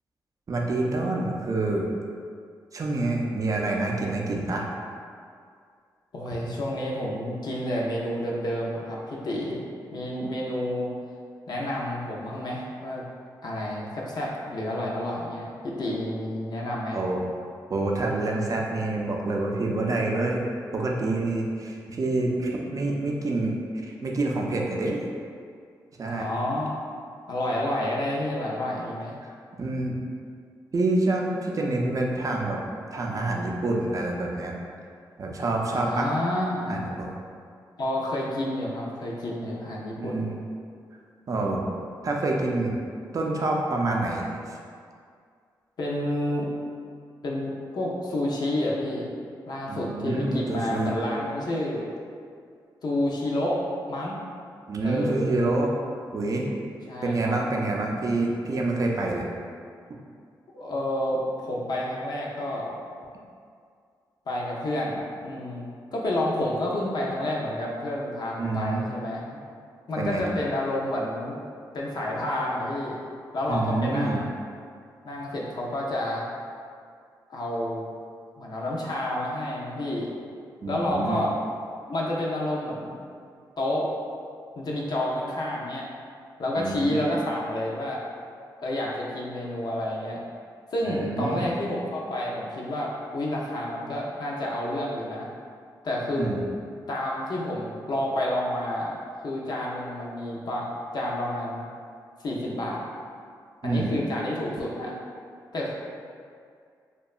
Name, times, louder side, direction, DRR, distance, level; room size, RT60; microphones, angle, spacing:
voice 1, 0.5-1.9 2.7-4.7 16.9-17.2 17.7-20.4 20.7-23.5 23.8-25.1 26.0-26.3 29.6-30.0 30.7-32.6 32.9-34.5 35.2-36.1 36.7-37.1 40.0-40.4 41.3-41.6 42.0-42.8 43.1-44.6 49.7-50.9 54.7-55.7 56.1-56.5 57.0-59.3 68.4-68.9 70.0-70.2 73.5-74.2 80.6-81.2 86.6-87.0 90.8-91.5 96.2-96.4 103.6-103.9, right 2 dB, 45° right, -1 dB, 0.4 m, -27 dB
voice 2, 6.1-9.6 9.9-10.9 11.5-13.0 13.4-17.0 26.1-26.7 27.3-29.2 35.7-36.8 37.8-40.3 45.8-46.5 47.2-49.1 49.5-51.9 52.8-53.6 53.9-54.2 54.8-55.3 56.9-57.4 60.5-61.2 61.5-62.8 64.3-69.2 69.9-71.4 71.7-73.0 73.3-74.3 75.0-76.3 77.3-77.9 78.4-80.1 80.7-81.3 81.9-83.0 83.6-83.9 84.6-85.9 86.4-88.0 88.6-90.2 90.7-95.3 95.8-96.3 96.9-100.7 100.9-101.7 102.2-102.8 103.6-104.9 105.5-105.7, left 1 dB, 60° left, -4 dB, 0.5 m, -29 dB
2.8 x 2.2 x 2.3 m, 2.2 s
cardioid pair, 60°, 8 cm